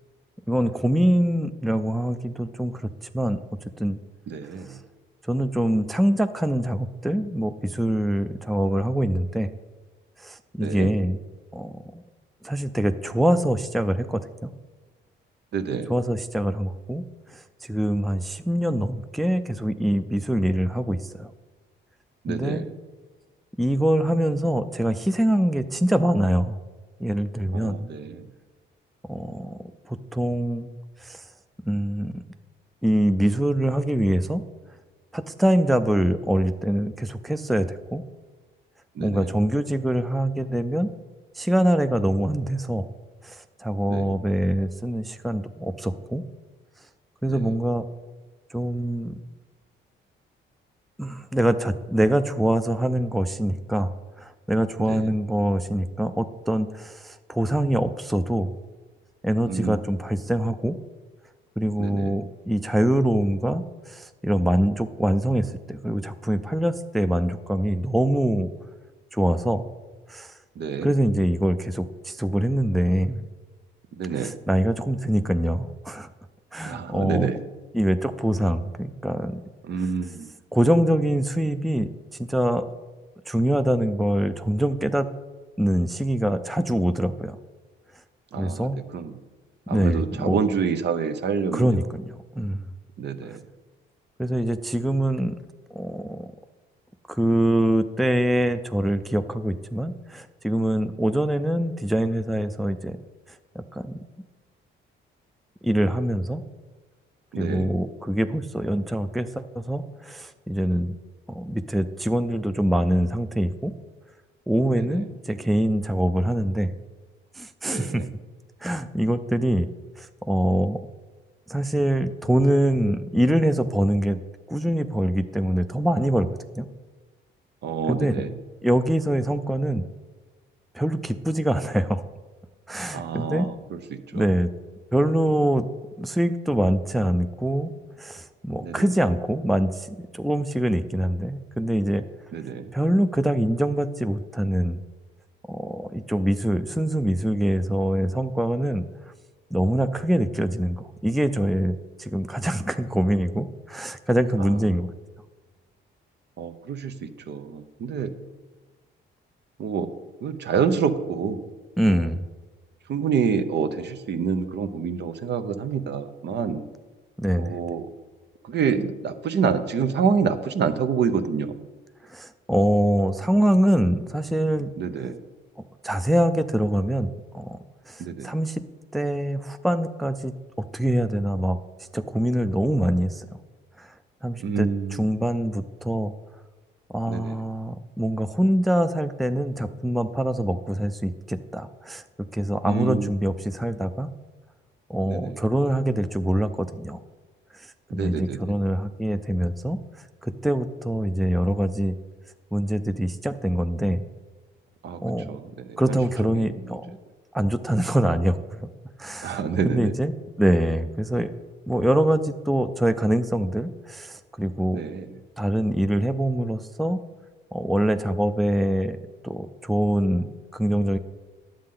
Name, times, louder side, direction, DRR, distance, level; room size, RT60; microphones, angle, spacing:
voice 1, 0.5-3.4 3.8-4.0 4.7-4.8 5.2-9.5 10.2-11.2 11.5-12.0 12.4-14.5 15.9-17.0 17.3-21.3 22.3-22.6 23.6-26.6 27.0-27.9 29.0-29.6 29.9-30.7 31.0-31.2 31.6-32.1 32.8-34.4 35.1-38.0 39.0-40.9 41.4-42.9 43.2-46.2 47.2-47.9 48.5-49.1 51.0-58.5 59.2-60.8 61.6-68.5 69.1-69.6 70.1-70.3 70.8-73.3 74.1-76.1 76.5-77.3 77.7-79.4 80.5-81.9 82.2-82.7 83.3-85.1 85.6-87.4 88.4-88.8 89.7-90.4 91.5-92.0 92.4-92.6 93.3-93.4 94.2-95.3 95.7-96.3 97.1-103.0 103.5-104.0 105.6-106.4 107.4-110.9 111.3-113.7 114.5-116.7 117.4-118.0 118.6-119.7 120.0-120.8 121.5-124.2 124.5-126.7 127.9-128.2 128.6-129.8 130.7-132.0 132.7-133.5 134.1-134.5 134.9-135.7 136.0-137.7 138.0-142.0 142.7-144.8 145.5-148.8 149.5-154.9 161.8-162.2 167.2-167.6 172.1-174.7 175.8-177.1 177.3-177.6 177.9-178.6 178.9-180.3 180.7-181.6 181.9-183.3 183.8-183.9 184.2-186.1 186.9-194.1 194.9-197.0 197.5-199.8 200.2-202.0 202.5-204.0 205.0-205.4 205.8-207.0 207.3-208.7 209.0-209.4 209.6-210.1 210.4-211.3 211.7-214.8 215.4-217.0 217.5-219.0 219.2-221.0, right 1 dB, ahead, 10 dB, 0.4 m, -24 dB
voice 2, 4.3-4.8 10.6-10.9 15.5-15.9 22.2-22.7 27.5-28.3 39.0-39.3 43.9-44.2 47.3-47.4 54.9-55.1 59.5-59.8 61.8-62.2 70.6-70.9 74.0-74.3 76.6-77.4 79.7-80.3 88.3-89.2 89.7-91.8 93.0-93.4 107.3-107.8 114.7-115.0 117.7-118.1 127.6-128.3 132.9-134.3 138.6-138.9 142.3-142.7 154.4-154.5 156.4-158.1 159.6-159.9 160.2-161.4 161.9-162.1 162.9-166.6 167.4-167.9 168.4-171.6 174.8-175.2 178.0-178.4 184.4-185.0 187.1-187.4 192.6-193.1 195.1-195.4 197.9-198.6 204.8-205.0 205.3-206.0 206.3-206.5 209.2-209.9 214.7-215.1, right 6 dB, 60° right, 10 dB, 0.7 m, -27 dB
10.0 x 7.6 x 3.8 m, 1.3 s
cardioid pair, 90°, 20 cm